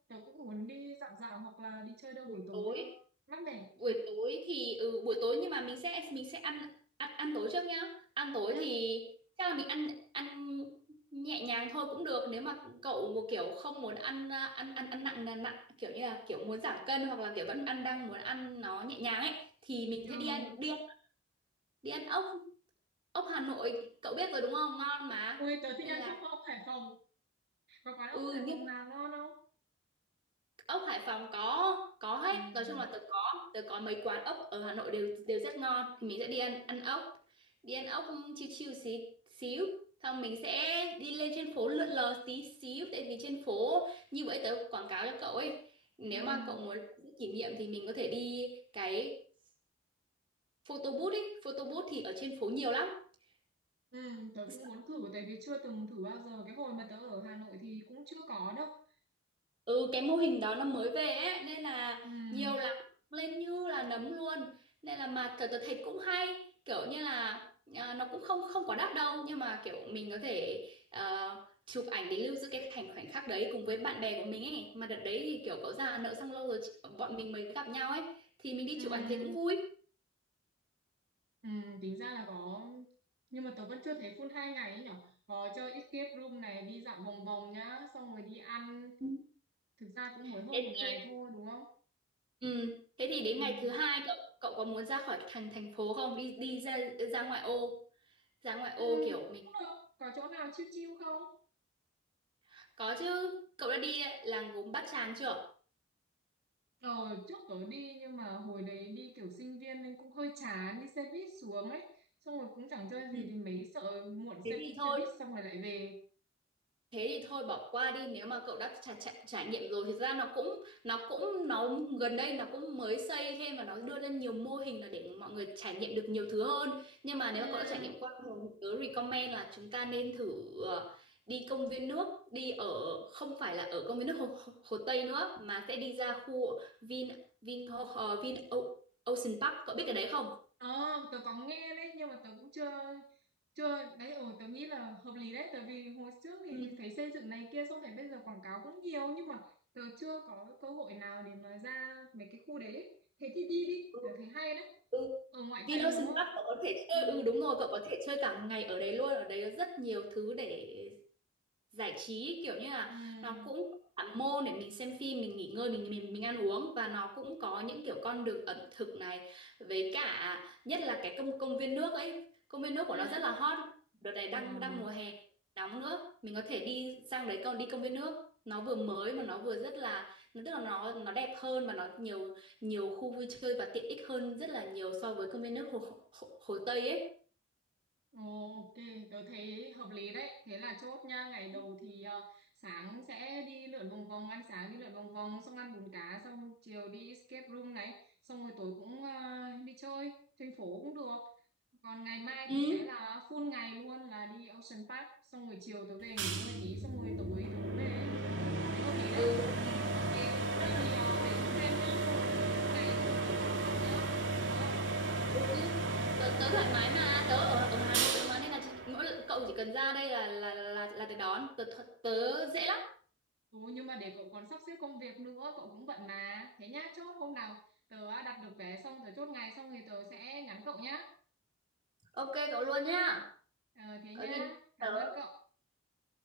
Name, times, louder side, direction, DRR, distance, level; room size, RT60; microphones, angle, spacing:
voice 1, 0.1-2.9 3.3-3.7 8.5-8.6 20.1-20.6 25.4-27.0 27.7-29.3 32.3-32.8 46.1-46.6 53.9-58.7 62.0-62.6 78.8-79.4 81.4-82.9 83.3-88.9 89.8-91.7 93.4-93.7 98.8-99.2 99.5-101.3 106.8-116.0 127.3-127.9 140.6-143.0 143.6-152.9 153.2-154.7 155.3-156.2 156.9-157.3 162.9-163.5 172.9-173.2 174.3-174.8 188.1-201.3 201.8-208.1 208.7-214.1 214.5-214.8 223.5-227.6 227.9-231.1 233.8-235.3, right 2 dB, 60° right, 1 dB, 2.5 m, -43 dB
voice 2, 2.3-2.9 3.8-6.7 7.0-9.0 9.4-10.7 11.1-20.8 21.8-22.4 23.1-25.4 25.8-26.1 28.1-28.6 30.7-37.1 37.6-39.1 39.4-39.7 40.0-45.6 46.0-49.2 50.7-53.0 54.9-55.0 59.7-62.7 63.1-64.5 64.8-71.4 71.7-79.6 89.0-89.2 90.5-91.0 92.4-97.8 98.4-99.4 102.5-105.4 113.1-113.2 114.4-115.0 116.9-137.2 137.4-138.7 139.1-140.3 146.5-146.7 153.9-154.1 154.9-155.1 155.7-160.9 161.7-163.7 164.0-172.2 172.5-173.6 174.0-175.1 175.6-178.2 178.5-187.1 202.5-202.8 209.2-209.5 210.6-210.9 211.4-211.5 215.3-215.8 216.2-222.9 232.2-233.3 234.2-234.5 234.8-235.3, right 2 dB, 30° right, 1 dB, 4.5 m, -37 dB
sound 1, 206.2-219.7, right 2 dB, 90° right, 3.3 m, -34 dB
21.5 x 13.5 x 4.8 m, 0.42 s
head